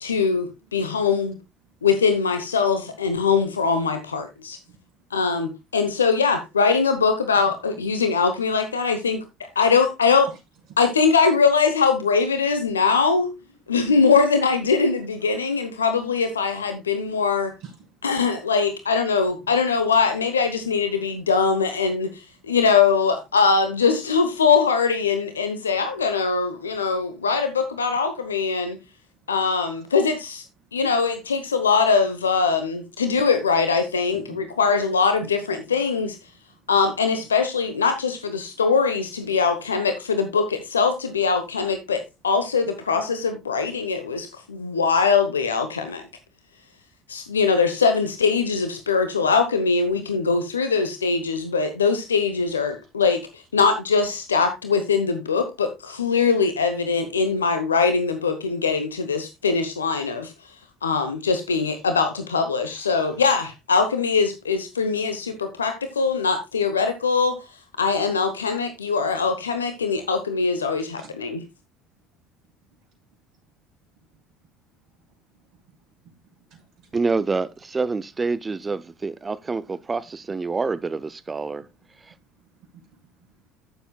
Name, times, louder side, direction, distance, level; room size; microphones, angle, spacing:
voice 1, 0.0-1.4 1.8-4.6 5.1-9.2 9.5-10.3 10.8-13.3 13.7-17.5 18.0-28.8 29.3-30.4 30.7-36.2 36.7-46.0 47.1-60.3 60.8-67.5 67.8-71.4, left 5 dB, 90° left, 1.0 m, -22 dB
voice 2, 62.6-63.2 71.0-71.1 75.7-75.8 76.0-77.0 82.6-83.3, right 6 dB, 55° right, 5.8 m, -48 dB
voice 3, 76.9-81.7 82.0-82.1, right 4 dB, 25° right, 0.6 m, -27 dB
14.5 x 7.1 x 2.3 m
hypercardioid pair, 65°, 0 cm